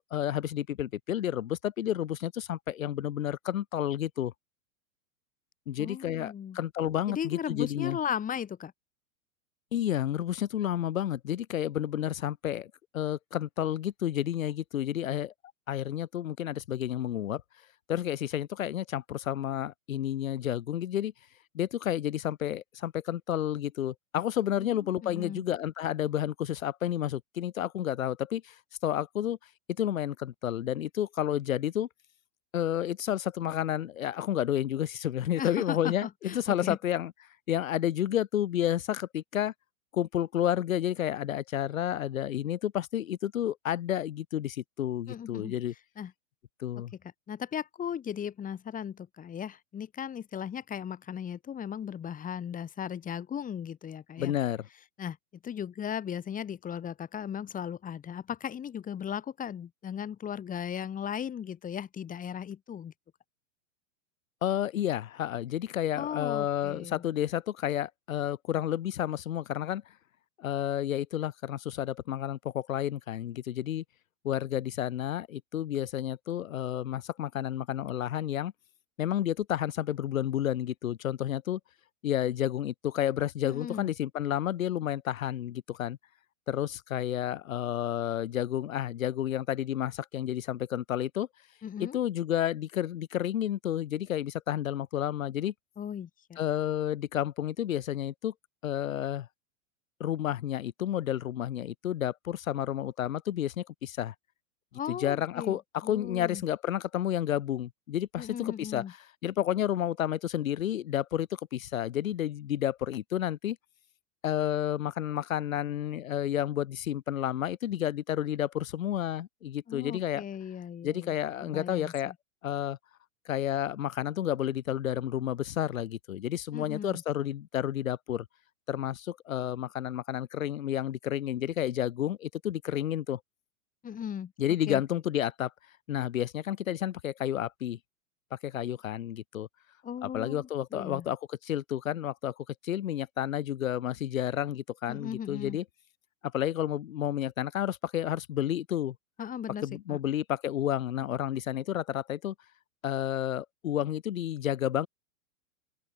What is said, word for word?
eee, habis dipipil-pipil, direbus, tapi direbusnya tuh sampai yang bener-bener kental gitu. Jadi kayak Oh, kental banget jadi gitu ngerebusnya jadinya. lama itu, Kak? Iya, ngerebusnya tuh lama banget. Jadi kayak bener-bener sampai, eee, kental gitu jadinya gitu. Jadi ae airnya tuh mungkin ada sebagian yang menguap, terus kayak sisanya tuh kayaknya campur sama ininya jagung gitu, jadi dia tuh kayak jadi sampai sampai kental gitu. Aku sebenarnya Mmm, lupa-lupa inget mhm. juga entah ada bahan khusus apa yang dimasukin itu aku nggak tahu, tapi setahu aku tuh itu lumayan kental dan itu kalau jadi tuh, eee, itu salah satu makanan ya aku nggak doyan juga sih sebenarnya, tapi pokoknya itu salah Oke. satu yang yang ada juga tuh biasa ketika kumpul keluarga. Jadi kayak ada acara, ada ini tuh pasti itu tuh ada gitu di situ, Mhm gitu. mhm. Jadi Nah itu. oke, Kak. Nah, tapi aku jadi penasaran tuh, Kak, ya. Ini kan istilahnya kayak makanannya itu memang berbahan dasar jagung gitu ya, Kak, ya. Bener. Nah, itu juga biasanya di keluarga Kakak memang selalu ada. Apakah ini juga berlaku, Kak, dengan keluarga yang lain gitu ya di daerah itu gitu, Kak? Eee, iya, heeh. Jadi kayak, Oh, eee, oke. satu desa tuh kayak, eee, kurang lebih sama semua karena kan, eee, ya itulah karena susah dapat makanan pokok lain kan gitu. Jadi warga di sana itu biasanya tuh, eee, masak makanan-makanan olahan yang memang dia tuh tahan sampai berbulan-bulan gitu. Contohnya tuh ya jagung itu, kayak beras jagung tuh kan Mhm. disimpan lama dia lumayan tahan gitu kan. Terus kayak, eee, jagung ah, jagung yang tadi dimasak yang jadi sampai kental itu, Mhm. itu juga diker dikeringin tuh, jadi kayak bisa tahan dalam waktu lama. Jadi, Oh, iya. eee, di kampung itu biasanya itu, eee, rumahnya itu model rumahnya itu dapur sama rumah utama tuh biasanya kepisah, gitu. Oh, Jarang aku aku nyaris gitu. nggak pernah ketemu yang gabung. Jadi pasti Mhm tuh kepisah. mhm. Jadi pokoknya rumah utama itu sendiri, dapur itu kepisah. Jadi da di dapur itu nanti, eee, makanan-makanan, eee, yang buat disimpen lama itu diga ditaruh di dapur semua, gitu. Jadi Oke, kayak iya iya jadi iya. kayak nggak tahu ya, Kebayang kayak, sih. eee, kayak makanan tuh nggak boleh ditaruh dalam rumah besar lah gitu. Jadi semuanya tuh harus Mhm. taruh di taruh di dapur, termasuk, eee, makanan-makanan kering yang dikeringin. Jadi kayak jagung itu tuh dikeringin tuh. Mhm. Jadi Oke. digantung tuh di atap. Nah, biasanya kan kita di sana pakai kayu api, pakai kayu kan gitu. Apalagi Oh, waktu waktu waktu iya. aku kecil tuh kan, waktu aku kecil minyak tanah juga masih jarang gitu kan, Mhm gitu. mhm. Jadi apalagi kalau mau mau minyak tanah kan harus pakai harus beli tuh, Heeh, bener pakai sih, mau Kak. beli pakai uang. Nah, orang di sana itu rata-rata itu, eee, uang itu dijaga bang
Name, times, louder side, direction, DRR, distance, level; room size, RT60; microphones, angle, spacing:
voice 1, 0.0-4.3 5.7-8.0 9.7-15.3 15.7-17.4 17.9-21.1 21.5-28.6 28.8-29.4 29.8-31.9 32.5-37.1 37.5-39.5 39.9-45.7 46.6-46.9 54.2-54.7 64.4-69.8 70.4-73.8 74.2-78.5 79.0-81.6 82.0-86.0 86.5-91.3 91.8-95.5 96.4-98.3 98.6-99.3 100.0-104.1 104.9-108.8 109.2-113.6 114.2-120.2 120.8-122.1 122.4-122.8 123.3-128.3 128.7-133.2 134.4-135.5 135.9-137.8 138.3-139.5 140.0-142.3 142.6-145.6 146.3-149.0 149.6-152.3 152.8-154.9, left 11 dB, 75° left, 7.9 m, -31 dB
voice 2, 5.8-6.6 7.1-8.7 24.7-25.4 35.4-36.8 45.1-45.5 46.0-46.1 46.8-46.9 47.3-54.3 55.0-55.2 55.4-62.9 65.9-67.0 83.4-83.9 91.6-92.0 95.8-96.4 104.7-106.4 108.2-108.9 119.7-121.1 121.4-122.1 126.5-127.0 133.8-134.8 139.8-141.1 144.9-145.6 149.2-150.0, left 9 dB, 20° left, 6.3 m, -37 dB
open air
hypercardioid pair, 140°, 41 cm